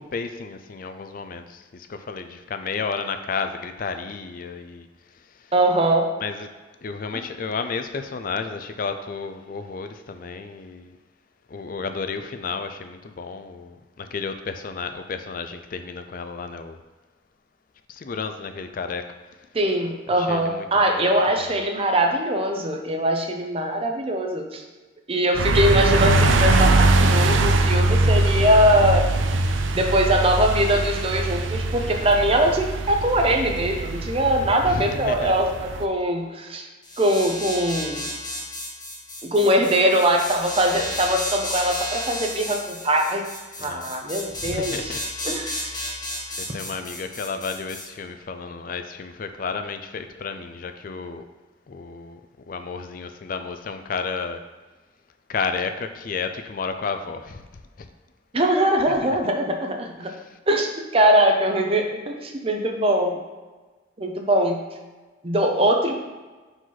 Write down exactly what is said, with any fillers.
pacing, assim, em alguns momentos. Isso que eu falei, de ficar meia hora na casa, gritaria e... Aham. Mas eu realmente, eu amei os personagens, achei que ela atuou horrores também. E eu adorei o final, achei muito bom. Naquele outro personagem, o personagem que termina com ela lá, né? O, tipo, segurança naquele careca. Sim, Achei ele aham. muito Ah, bom eu acho também. ele maravilhoso. Eu acho ele maravilhoso. E eu fiquei imaginando que essa parte dois do filme seria depois a nova vida dos dois juntos, porque pra mim ela tinha que ficar com ele mesmo. Não tinha nada a ver com ela, ela ficar com, com, com, com o herdeiro lá que tava, fazendo, tava ficando com ela só pra fazer birra com o pai. Ah, meu Deus. Eu tenho uma amiga que ela avaliou esse filme falando, ah, esse filme foi claramente feito pra mim, já que o, o, o amorzinho assim da moça é um cara careca, quieto e que mora com a avó. Caraca, muito, muito bom. Muito bom. Do, outro.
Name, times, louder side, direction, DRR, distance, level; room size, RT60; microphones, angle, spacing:
voice 1, 0.1-4.9 6.2-6.5 6.8-10.9 11.5-16.8 18.0-19.1 20.2-21.1 31.8-31.9 34.7-35.3 43.6-43.9 44.4-45.0 45.8-45.9 46.5-51.2 51.7-52.2 52.5-54.4 55.3-57.4, left 5 dB, 45° left, 8 dB, 0.4 m, -32 dB
voice 2, 5.5-6.1 7.1-7.2 19.5-24.6 25.1-29.0 29.7-36.7 37.0-38.1 39.2-43.2 43.6-45.0 45.2-45.7 58.3-60.1 60.5-63.2 64.0-64.6 65.2-66.0, right 1 dB, 30° right, 3 dB, 0.7 m, -22 dB
sound 1, 25.3-35.9, right 2 dB, 85° right, 0.5 m, -22 dB
sound 2, 36.8-47.8, left 1 dB, 20° left, 1.3 m, -33 dB
5.8 x 5.0 x 4.0 m, 1.3 s
head